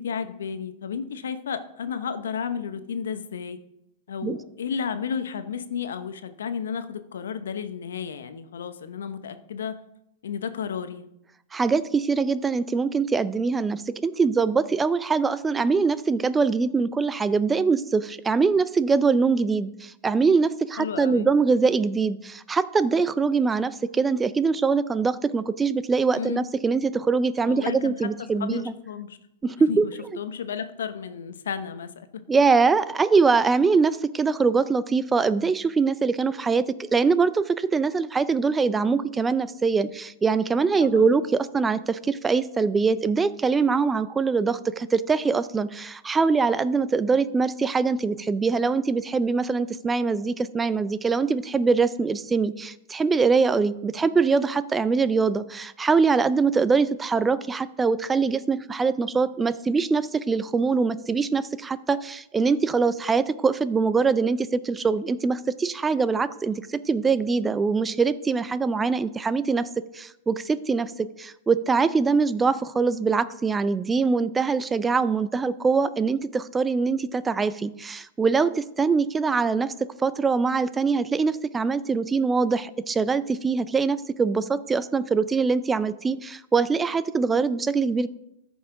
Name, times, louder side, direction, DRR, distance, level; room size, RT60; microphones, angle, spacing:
voice 1, 0.0-3.6 4.1-9.8 10.2-11.1 20.8-21.3 26.2-26.5 27.5-28.0 28.4-29.2 29.7-29.9 30.2-32.1 40.8-41.2, left 7 dB, 75° left, 11 dB, 0.7 m, -32 dB
voice 2, 11.5-28.7 29.4-29.9 32.3-36.7 36.9-69.7 69.9-79.7 80.0-88.1, right 4 dB, 15° right, 16 dB, 0.4 m, -23 dB
14.0 x 5.5 x 3.8 m, 0.82 s
hypercardioid pair, 105°, 0 cm